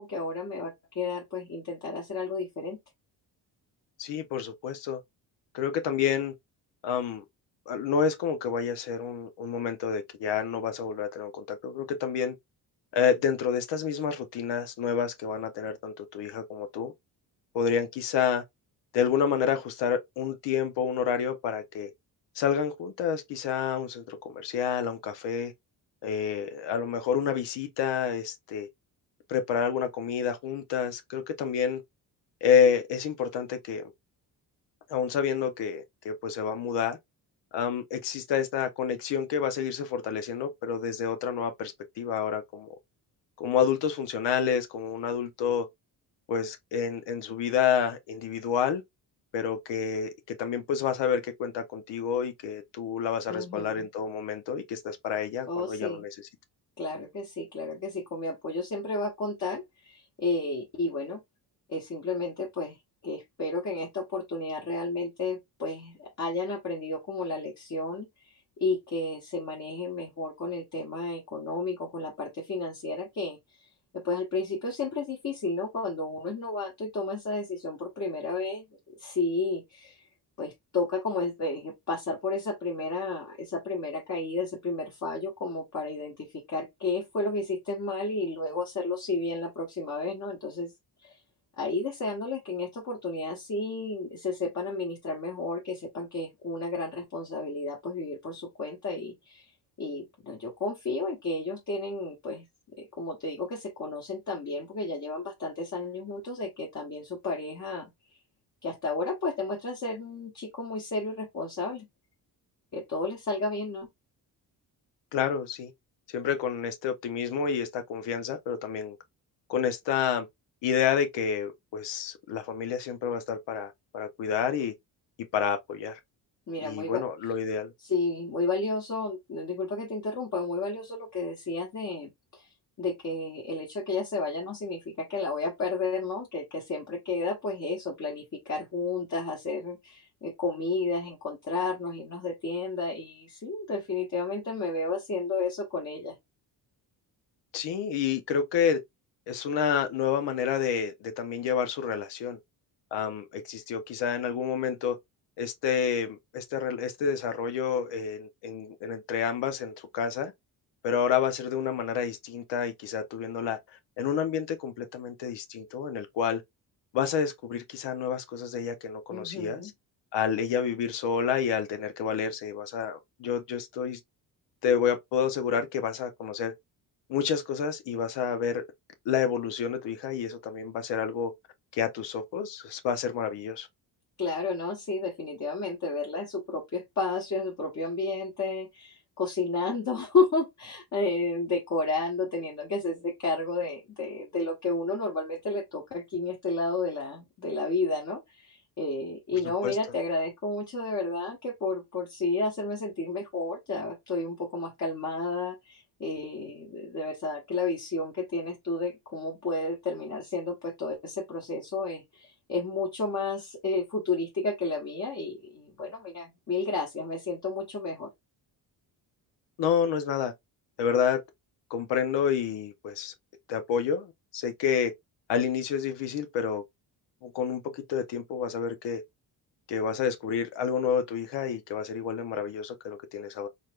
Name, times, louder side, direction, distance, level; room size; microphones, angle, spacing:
voice 1, 0.0-2.8 53.3-53.9 55.5-56.0 56.8-61.2 61.7-62.8 63.0-73.7 73.9-80.0 80.4-90.7 91.0-91.2 91.6-99.5 99.8-102.5 102.8-107.9 108.6-111.9 112.7-113.9 126.5-127.0 127.9-132.5 132.8-146.2 169.1-169.7 184.2-218.1, left 3 dB, 40° left, 1.1 m, -32 dB
voice 2, 4.0-5.0 5.5-6.3 6.8-7.2 7.7-12.3 12.9-16.9 17.5-18.4 18.9-21.9 22.4-25.5 26.0-28.7 29.3-31.8 32.4-33.9 34.9-37.0 37.5-42.7 43.4-45.7 46.3-48.8 49.3-56.1 115.1-115.7 116.1-119.0 119.5-120.3 120.6-124.7 125.3-126.0 126.6-127.7 147.5-148.8 149.3-152.4 152.9-155.0 155.4-160.3 160.8-166.4 166.9-169.7 170.1-174.0 174.6-176.5 177.1-178.6 179.0-181.3 181.7-183.7 199.6-199.8 219.6-220.3 220.8-221.2 221.7-223.1 223.5-224.9 225.3-226.6 227.2-229.0 229.7-233.5, left 7 dB, 80° left, 0.8 m, -29 dB
4.0 x 3.2 x 2.4 m
cardioid pair, 110°, 42 cm